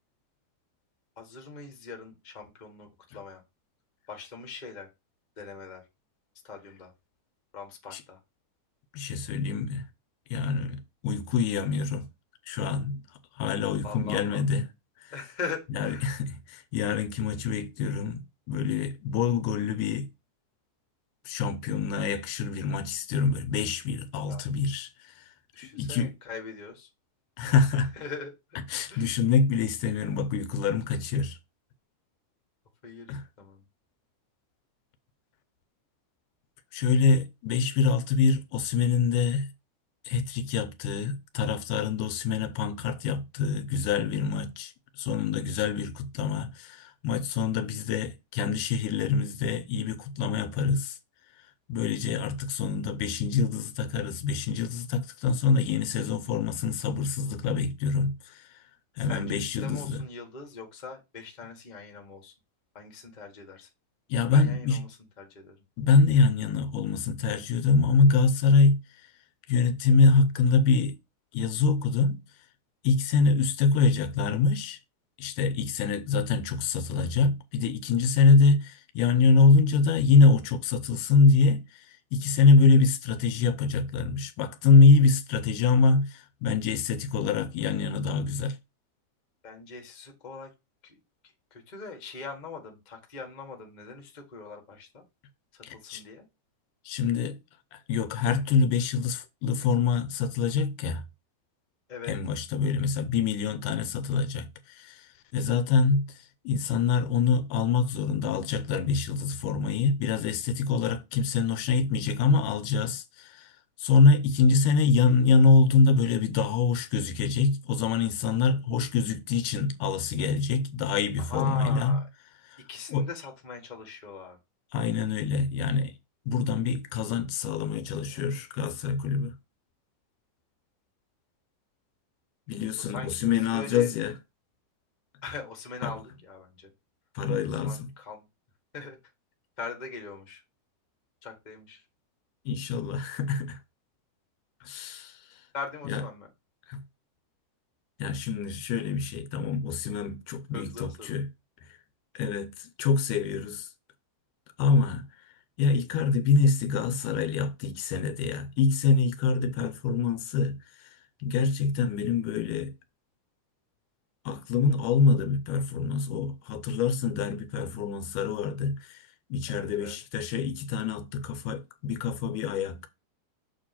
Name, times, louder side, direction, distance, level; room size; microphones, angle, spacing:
voice 1, 1.2-3.4 4.1-4.9 5.4-5.8 6.4-6.9 7.5-8.2 13.8-14.4 15.1-16.1 24.3-24.5 25.6-26.9 27.9-28.3 28.9-29.1 32.8-33.6 59.0-62.3 62.7-63.7 64.3-65.6 89.4-90.5 90.8-95.0 95.5-96.2 101.9-102.2 121.2-122.1 122.7-124.4 132.8-133.9 135.2-136.7 137.5-138.3 138.7-139.0 139.6-140.4 141.2-141.8 145.5-146.3 150.5-151.2 169.5-170.0, left 5 dB, 45° left, 0.5 m, -41 dB
voice 2, 8.9-9.9 10.3-12.1 12.5-13.0 13.4-14.6 15.0-15.1 15.7-20.1 21.3-25.3 25.6-26.1 27.4-27.9 28.7-31.4 33.1-33.2 36.7-39.5 40.1-51.0 51.7-58.5 59.0-60.0 64.1-64.8 65.8-68.8 69.5-71.0 71.3-72.2 72.8-74.8 75.2-81.8 82.1-88.6 95.6-96.0 96.9-97.4 97.7-101.0 102.1-105.1 105.3-106.1 106.5-113.5 113.8-122.0 122.5-122.6 122.9-123.1 124.7-125.9 126.3-129.4 132.5-134.1 135.8-135.9 137.2-137.9 142.5-143.6 144.6-145.2 145.9-146.0 146.7-146.8 148.0-151.3 152.2-153.7 154.6-155.1 155.6-160.6 161.2-162.7 164.3-169.0 169.3-172.8, left 4 dB, 85° left, 2.1 m, -25 dB
6.7 x 2.9 x 5.7 m
omnidirectional pair, 3.6 m